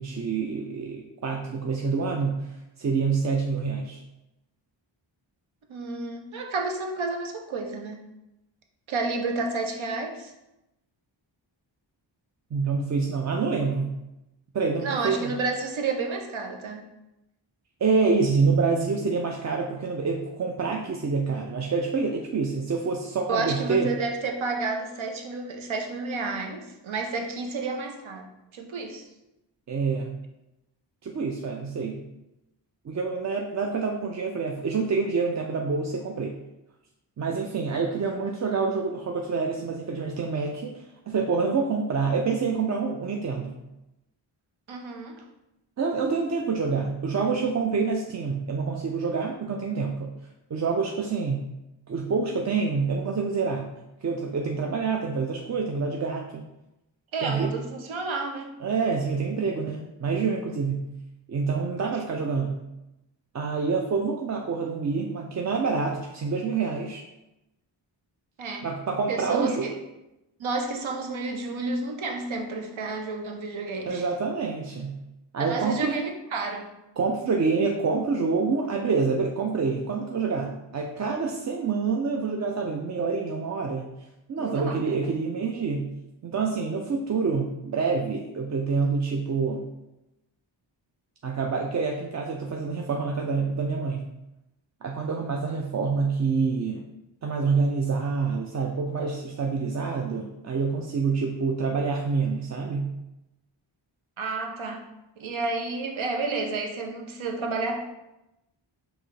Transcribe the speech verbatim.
vinte e quatro, no comecinho do ano, seria uns sete mil reais. Hum, acaba sendo quase a mesma coisa, né? Que a Libra tá sete reais. Então não foi isso não. Ah, não lembro. Peraí, não, não Não, foi acho que no não. Brasil seria bem mais caro, tá? É isso, no Brasil seria mais caro porque no- eu- comprar aqui seria caro. Acho que é tipo, é tipo isso. Se eu fosse só Eu acho que você converter, deve ter pagado sete mil, sete mil reais, mas aqui seria mais caro. Tipo isso. é tipo isso, é, não sei. Porque eu, na, época na época eu tava com dinheiro, eu falei, ah, eu juntei o dinheiro no tempo da bolsa e comprei. Mas enfim, aí eu queria muito jogar o jogo do Hogwarts Legacy, mas infelizmente tem um Mac. Aí eu falei, porra, eu vou comprar. Eu pensei em comprar um, um Nintendo. Uhum. Eu, eu tenho tempo de jogar. Os jogos que eu comprei na Steam, eu não consigo jogar porque eu tenho tempo. Os jogos, tipo assim, os poucos que eu tenho, eu não consigo zerar. Porque eu, eu tenho que trabalhar, tenho que fazer outras coisas, tenho que cuidar de gato. É, o mundo Tem, funcional, né? é, sim, eu tenho emprego, né? Mais de um, inclusive. Então não dá pra ficar jogando. Aí eu falei, vou comprar a porra do Wii, mas que não é barato, tipo assim, dois mil reais. É. Pra, pra comprar o Pessoas que. jogo. Nós que somos meio de julhos não temos tempo pra ficar jogando videogame. Exatamente. Aí Ainda eu mais compro, videogame caro. compro o videogame, compro o jogo, aí beleza, beleza, comprei. Quando que eu vou jogar? Aí cada semana eu vou jogar, sabe, meia horinha, uma hora. Não, sabe, eu Exato. queria, eu queria imergir. Então, assim, no futuro, breve, eu pretendo, tipo, acabar. Porque aqui em casa eu tô fazendo reforma na casa da, da minha mãe. Aí quando eu arrumar essa reforma que tá mais organizado, sabe, um pouco mais estabilizado, aí eu consigo, tipo, trabalhar menos, sabe? Ah, tá. E aí, é, beleza. Aí você não precisa trabalhar.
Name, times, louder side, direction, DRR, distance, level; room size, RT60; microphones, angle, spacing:
voice 1, 0.0-4.0 12.5-13.9 14.5-15.4 17.8-23.9 29.7-30.2 31.0-32.0 32.8-36.4 37.2-43.6 45.8-50.1 50.5-51.5 51.9-53.7 54.0-56.5 57.2-57.5 58.6-60.9 61.3-62.6 63.3-67.0 68.6-69.7 73.9-75.0 75.3-76.0 77.0-83.9 84.3-85.9 86.2-89.6 91.2-94.1 94.8-96.8 97.2-102.9, right 4 dB, 40° right, 1 dB, 0.4 m, -27 dB
voice 2, 5.7-8.1 8.9-10.3 14.8-16.8 23.3-29.1 44.7-45.2 57.1-58.5 68.4-68.7 69.1-69.8 70.4-74.0 75.4-76.7 84.4-84.8 104.2-104.9 105.2-107.9, right 3 dB, 80° right, 3 dB, 0.7 m, -31 dB
4.5 x 2.8 x 3.2 m, 0.93 s
cardioid pair, 60°, 47 cm